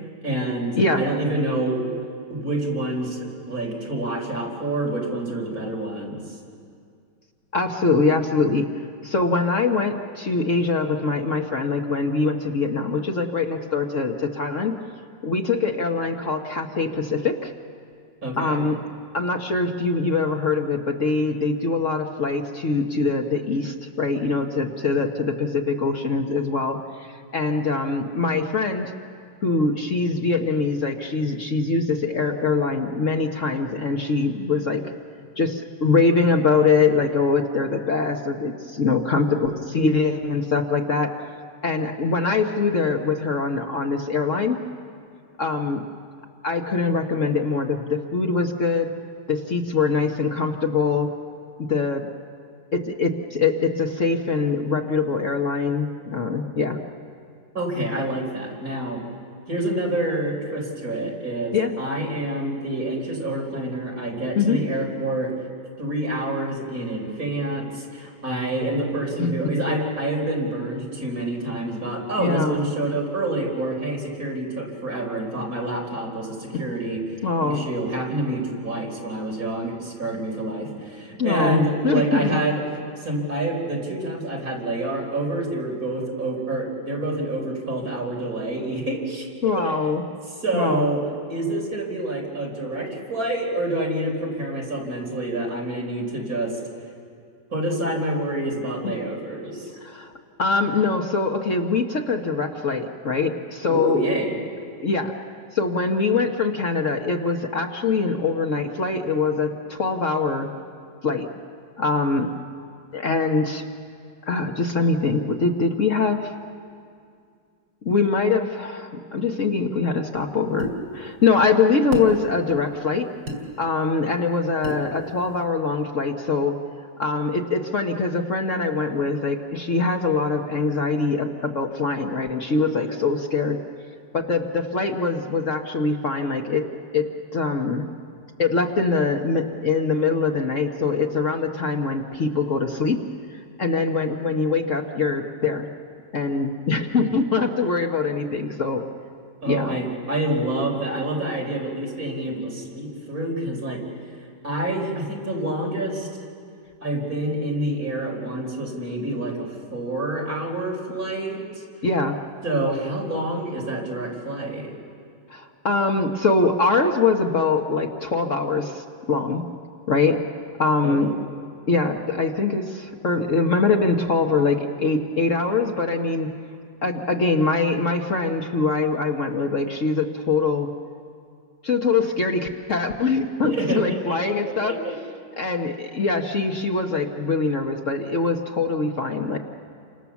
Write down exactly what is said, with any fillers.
and I Yeah. don't even know which ones, like, to watch out for, which ones are the better ones. Absolutely, absolutely. So when I went to Asia with my my friend, like, when we went to Vietnam, which is, like, right next door to to Thailand, we took a airline called Cathay Pacific. Um, Okay. I'm not sure if you you've ever heard of it, but they they do a lot of flights to to the the East, right? You know, to to the to the Pacific Ocean as as well. And, um, my friend, who she's Vietnamese, like, she's she's used this air airline many times, and she was, like, just raving about it, like, "Oh, it's they're the best, or it's, you know, comfortable seating," and stuff like that. And when I flew there with her on on this airline, um, I couldn't recommend it more. The the food was good, the seats were nice and comfortable, the it's it's it, it's a safe and reputable airline. Um, yeah. Okay, I like that. Now, here's another twist to it, is Yeah. I am the anxious overplanner. I get to the hmm airport three hours in advance. I am the person who is I've I have been burned too many times about, "Oh, this Yeah. one showed up early," or, "Hey, security took forever and thought my laptop was a security Oh, issue." Happened to me twice when I was young, scarred me for life. no. And, like, I had some I the two times I've had layovers, they were both over or they were both an over twelve-hour delay each. Wow. Wow. So, is this gonna be, like, a direct flight, or do I need to prepare myself mentally that I'm gonna need to just put aside my worries about layovers? Um, no, so okay, we took a direct flight, right? Ooh, So yay. yeah. So when we went from Canada, it was actually an overnight flight. It was a twelve hour flight. Um, and uh, just let me think. Did did we have we might have I'm just thinking if we had a stopover. No, I believe it was a direct flight. Um, and it was a, a twelve hour long flight. So um, it, it's funny because a friend that I went with, like, she has a lot of anxiety ab- about flying, right? And she was, like, so scared. But the the flight was was actually fine. Like, it it um it left in the mi- in the middle of the night, so it's around the time when people go to sleep. And then when when you wake up, you're there, and you don't have to worry about anything. So Oh, yeah. I I love that. I love the idea of at least being able to sleep through, because, like, I I think the longest I've been in the air at once was maybe, like, a four-hour flight. Yeah. So, how long is that direct flight? Um, so ours was about like twelve hours long, right? Um, Oh. yeah, I think it's or it might have been twelve or like eight eight hours, but I mean, a- again, my my friend who I I went with, like, she's a total she's a total scaredy cat when it comes to, like, flying and stuff. And yeah, she she was, like, really nervous, but it was totally fine. Like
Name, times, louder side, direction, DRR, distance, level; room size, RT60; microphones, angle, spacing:
voice 1, 0.2-1.9 2.3-6.2 18.2-18.6 57.5-59.0 59.5-65.3 65.8-77.0 77.4-82.6 83.0-89.3 89.6-89.9 90.4-91.0 91.3-96.6 97.5-99.7 103.7-104.4 149.4-153.8 154.4-156.1 156.8-161.6 162.4-164.7 170.8-171.1 183.5-184.2 184.5-185.0, right 1 dB, 55° right, -1 dB, 4.7 m, -27 dB
voice 2, 7.5-14.8 15.2-17.5 18.4-18.8 19.1-28.9 29.4-34.9 35.4-41.1 41.6-44.6 45.4-45.9 46.4-48.9 49.3-51.1 51.6-52.1 52.7-56.8 61.5-61.7 64.3-64.6 69.2-69.4 72.2-72.6 76.5-76.6 77.2-77.7 81.2-82.4 89.4-90.0 90.5-90.9 98.8-98.9 99.8-100.1 100.4-104.0 104.8-105.1 105.5-110.5 111.0-111.3 111.8-112.3 112.9-113.6 114.2-116.3 117.8-123.1 123.6-126.6 127.0-133.6 134.1-136.7 136.9-137.9 138.4-143.0 143.3-145.7 146.1-148.8 149.5-149.8 161.8-162.2 165.3-169.4 169.9-170.2 170.6-171.1 171.7-176.3 176.8-180.7 181.6-184.8 185.4-189.4, left 4 dB, 50° left, 3 dB, 1.4 m, -23 dB
sound 1, 120.6-120.8 121.9-122.1 123.3-123.4 124.6-124.9, equal, 85° right, 3.7 m, -28 dB
30.0 x 25.5 x 7.1 m, 2.3 s
omnidirectional pair, 1.9 m